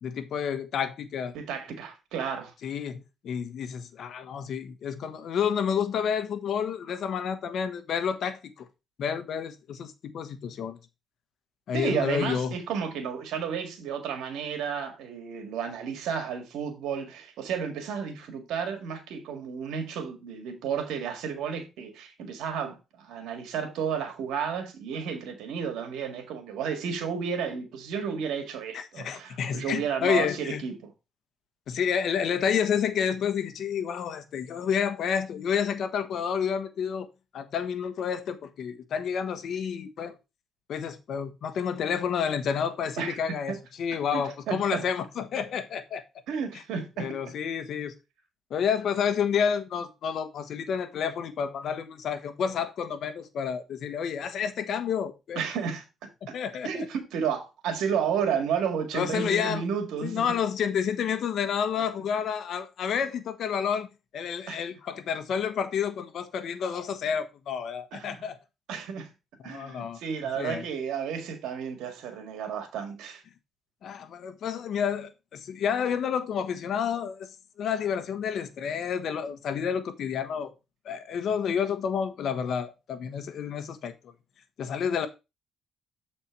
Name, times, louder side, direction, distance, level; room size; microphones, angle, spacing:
voice 1, 0.0-1.3 2.6-8.6 9.0-10.8 11.7-12.5 28.7-30.6 31.7-37.1 37.3-40.1 40.7-46.0 47.0-47.9 48.5-55.4 56.2-56.9 58.9-59.6 60.0-63.9 64.1-68.4 69.4-70.0 70.4-70.6 73.8-77.3 77.6-80.5 80.8-84.1 84.6-85.1, left 7 dB, 70° left, 1.2 m, -30 dB
voice 2, 1.3-2.5 11.7-30.9 43.0-43.6 44.1-44.2 44.5-44.8 46.3-47.2 55.4-55.8 56.6-60.2 64.5-64.6 67.9-68.3 68.7-69.1 69.4-73.2, right 7 dB, 85° right, 1.8 m, -32 dB
7.7 x 4.4 x 4.6 m
cardioid pair, 90°, 0 cm